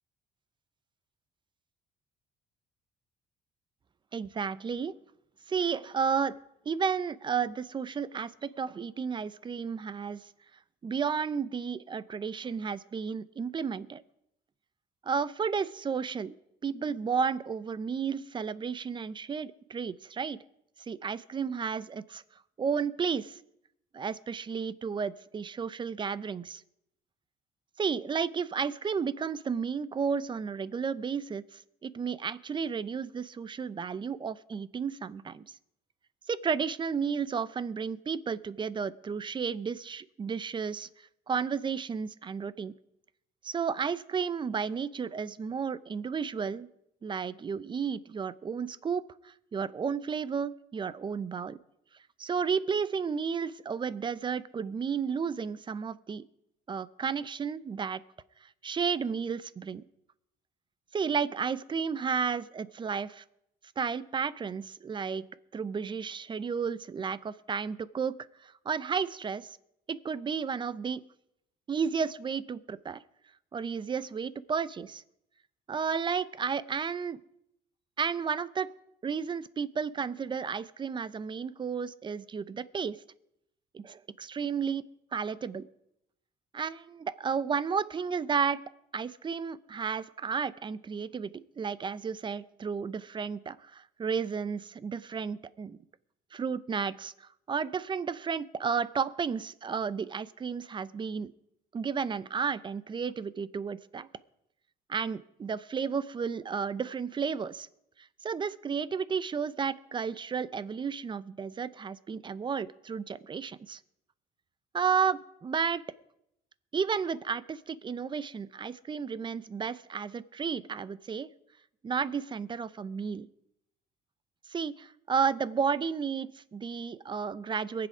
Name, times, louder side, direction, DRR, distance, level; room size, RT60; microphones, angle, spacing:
voice 1, 4.1-4.9 5.5-6.4 6.7-10.2 10.8-14.0 15.0-16.3 16.6-20.4 20.9-22.2 22.6-23.4 23.9-26.6 27.8-35.4 36.3-40.9 41.3-42.7 43.4-46.7 47.0-51.6 52.2-56.3 56.7-58.0 58.4-59.8 60.9-63.2 63.8-65.3 65.5-69.6 69.9-71.0 71.7-73.0 73.5-75.0 75.7-77.2 78.0-78.7 79.0-83.0 83.7-85.7 86.5-88.6 88.9-95.8 96.3-101.3 101.7-104.1 104.9-107.7 108.0-113.8 114.7-115.8 116.7-121.3 121.8-123.3 124.5-127.9, right 6 dB, 30° right, 17 dB, 0.6 m, -32 dB
23.0 x 7.7 x 5.0 m, 0.81 s
cardioid pair, 110°, 17 cm